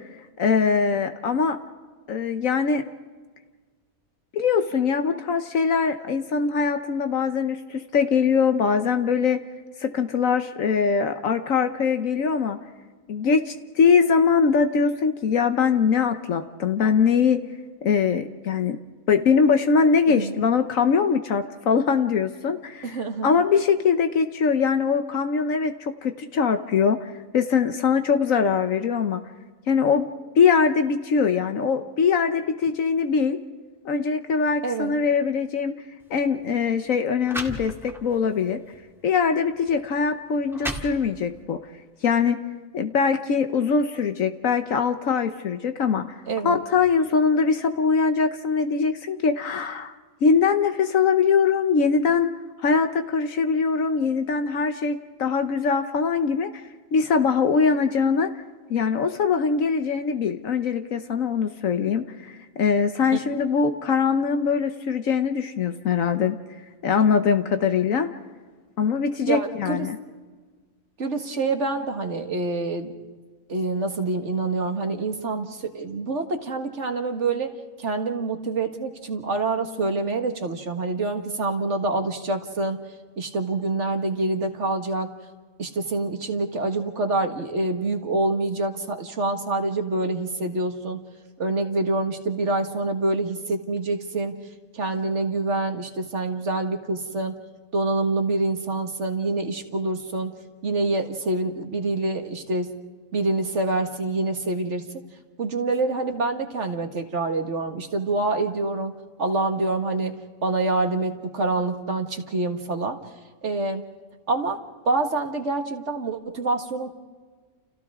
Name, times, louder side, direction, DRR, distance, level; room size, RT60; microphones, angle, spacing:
voice 1, 0.4-1.6 2.1-2.8 4.3-9.4 9.8-12.6 13.1-17.4 17.8-18.8 19.1-29.2 29.7-30.1 30.4-33.4 33.8-35.7 36.1-38.6 39.0-41.6 42.0-42.4 42.7-46.2 46.4-49.9 50.2-52.3 52.6-56.5 56.9-58.3 58.7-66.4 66.8-68.1 68.8-70.0, left 5 dB, 70° left, 8 dB, 1.3 m, -22 dB
voice 2, 20.1-20.4 22.8-23.3 34.6-34.9 46.3-46.6 69.3-69.9 71.0-72.9 73.5-77.5 77.8-82.8 83.2-85.1 85.6-91.0 91.4-94.3 94.7-97.4 97.7-100.4 100.6-102.7 103.1-104.8 105.4-108.9 109.2-110.2 110.4-113.0 113.4-113.8 114.3-114.6 114.9-116.9, right 2 dB, 55° right, 5 dB, 1.9 m, -26 dB
sound 1, 36.0-36.2 36.9-37.0 37.2-38.2 38.7-38.9 39.7-39.8 40.3-41.4, equal, ahead, 2.0 m, -34 dB
30.0 x 29.5 x 3.6 m, 1.4 s
omnidirectional pair, 1.5 m